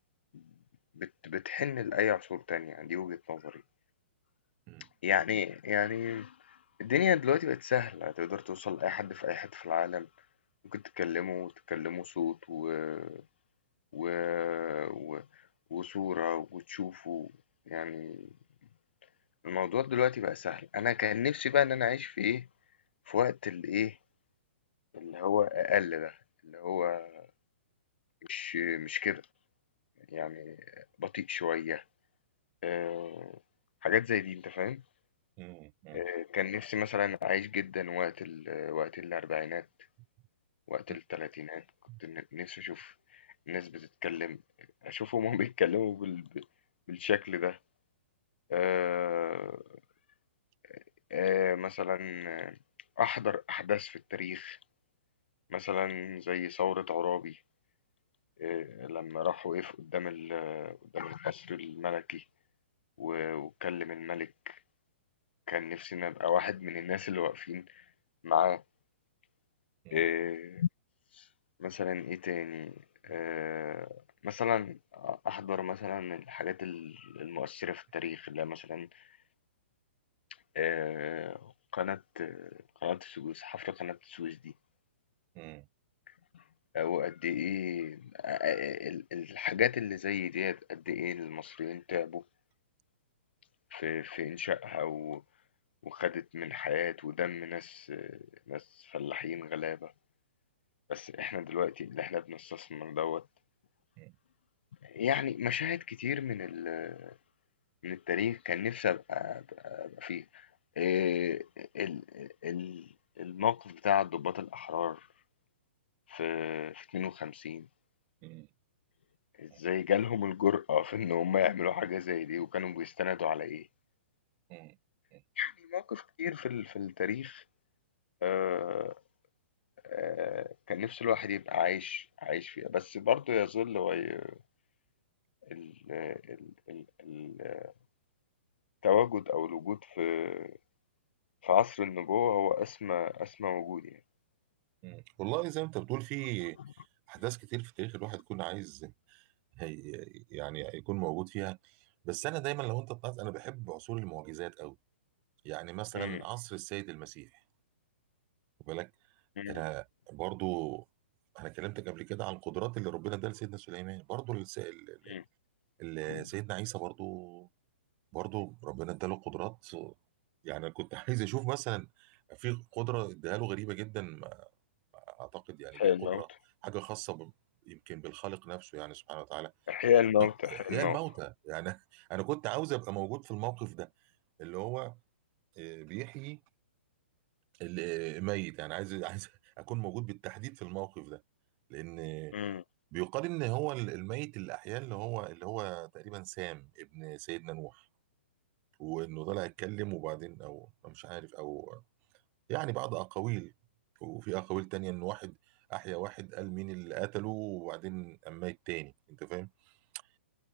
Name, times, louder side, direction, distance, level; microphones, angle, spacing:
voice 1, 1.0-3.6 5.0-6.3 6.8-10.1 10.7-13.2 13.9-15.2 15.7-17.3 17.7-18.3 19.4-22.5 23.1-24.0 24.9-26.2 26.4-27.3 28.3-29.2 30.1-31.8 32.6-33.4 33.8-34.8 35.9-39.6 40.7-41.6 42.0-42.9 43.5-44.4 44.8-46.4 46.9-47.6 48.5-49.6 51.1-52.6 53.0-54.6 55.5-57.4 58.4-62.2 63.0-64.6 65.5-67.7 68.2-68.6 69.9-70.7 71.6-78.9 80.6-82.5 82.8-84.5 86.7-92.2 93.7-95.2 95.8-98.2 98.5-99.9 100.9-103.2 104.8-107.1 107.8-110.2 110.8-112.9 113.2-115.0 116.1-117.7 119.4-123.7 125.4-127.4 128.2-129.0 129.8-134.3 135.5-137.7 138.8-140.5 141.4-144.0 155.9-156.2 159.4-159.6 165.1-165.2 166.1-166.2 175.8-176.2 179.7-181.0 192.3-192.6, left 9 dB, 55° left, 3.6 m, -32 dB
voice 2, 35.4-36.0 40.9-41.0 41.9-42.0 69.9-70.0 85.4-85.6 104.0-104.1 118.2-118.5 119.5-119.6 124.5-124.8 125.1-125.2 144.8-146.8 147.1-149.2 149.6-151.8 152.0-154.8 155.4-157.3 158.7-158.9 159.5-160.8 161.3-165.1 165.8-167.5 168.1-169.9 170.4-174.5 174.9-176.3 176.6-177.3 177.7-179.5 180.2-183.9 184.4-185.0 185.6-186.4 187.6-191.2 191.7-192.3 192.9-197.9 198.8-201.8 202.5-203.5 204.0-205.4 205.7-209.5, right 27 dB, 25° right, 2.2 m, -38 dB
hypercardioid pair, 175°, 7 cm